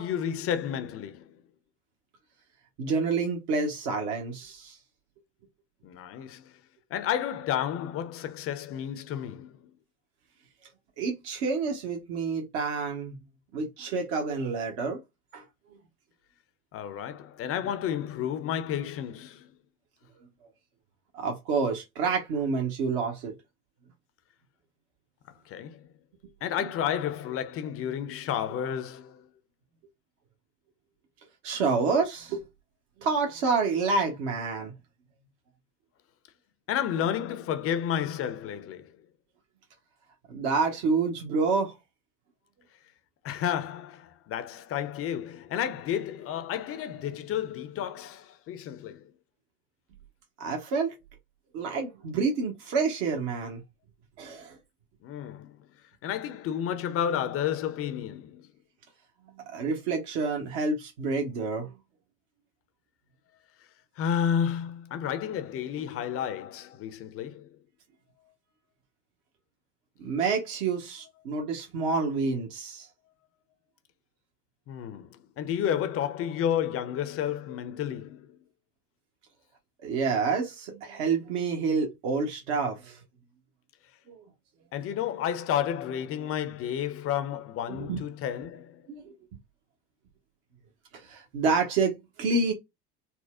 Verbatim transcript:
You reset mentally. Journaling plus silence. Nice. And I wrote down what success means to me. It changes with me time. We check again later. All right. Then I want to improve my patience. Of course, track movements, you lost it. Okay. And I try reflecting during showers. Showers? Thoughts are light, man. And I'm learning to forgive myself lately. That's huge, bro. That's thank you. And I did uh, I did a digital detox recently. I felt like breathing fresh air, man. And I think too much about others' opinions. Uh, reflection helps break there. I'm writing a daily highlights recently. Makes you s- notice small wins. And do you ever talk to your younger self mentally? Yes, help me heal old stuff. And you know, I started rating my day from one to ten. That's a key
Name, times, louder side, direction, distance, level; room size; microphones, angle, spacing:
voice 1, 0.0-1.4 5.8-6.5 6.9-9.6 16.7-19.5 25.5-25.9 26.4-29.3 36.7-38.9 43.2-49.1 55.0-55.6 56.0-58.5 64.0-67.5 74.7-78.4 84.7-88.8, left 9 dB, 30° left, 0.5 m, -31 dB
voice 2, 2.8-4.8 11.0-13.2 13.5-15.0 15.3-15.4 21.1-23.3 31.4-32.4 33.0-34.7 40.3-41.8 50.4-50.9 51.5-53.6 54.2-54.6 59.5-61.7 70.0-72.9 79.8-83.0 84.1-84.2 87.7-88.0 88.9-89.1 90.9-92.5, right 4 dB, 55° right, 1.1 m, -28 dB
4.1 x 2.1 x 2.4 m
hypercardioid pair, 80°, 44 cm